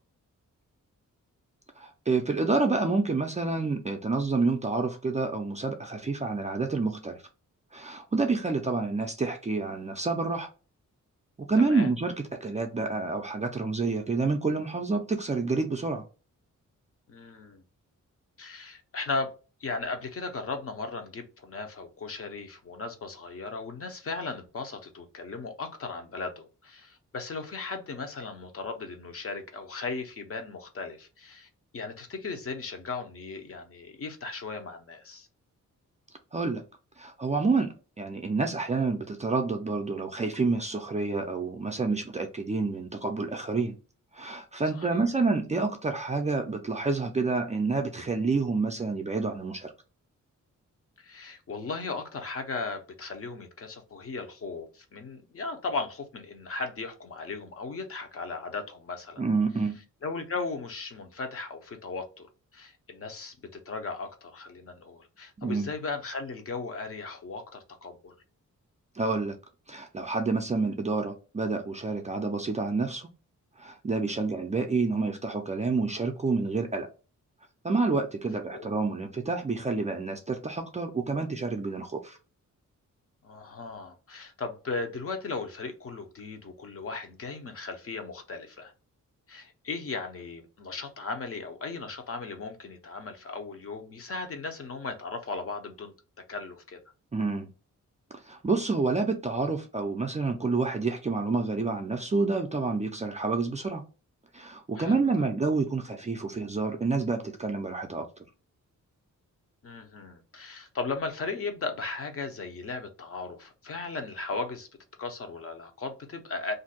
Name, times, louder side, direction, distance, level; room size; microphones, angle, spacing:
voice 1, 1.8-7.2 7.7-10.5 11.4-12.1 12.4-16.0 36.3-36.6 37.0-43.8 44.1-49.7 59.2-59.8 65.4-65.7 68.9-69.4 69.7-73.1 73.6-76.9 77.6-82.2 97.1-97.5 98.3-103.8 104.3-108.1, right 3 dB, 25° right, 0.3 m, -28 dB
voice 2, 17.1-17.6 18.4-19.3 19.6-35.3 44.7-45.0 51.0-59.2 60.0-68.1 74.1-74.2 78.5-78.7 83.2-88.7 89.3-95.9 96.3-96.8 104.8-105.0 109.6-114.7 115.0-116.5, left 4 dB, 45° left, 0.6 m, -37 dB
2.5 x 2.1 x 4.0 m
wide cardioid pair, 140°, 31 cm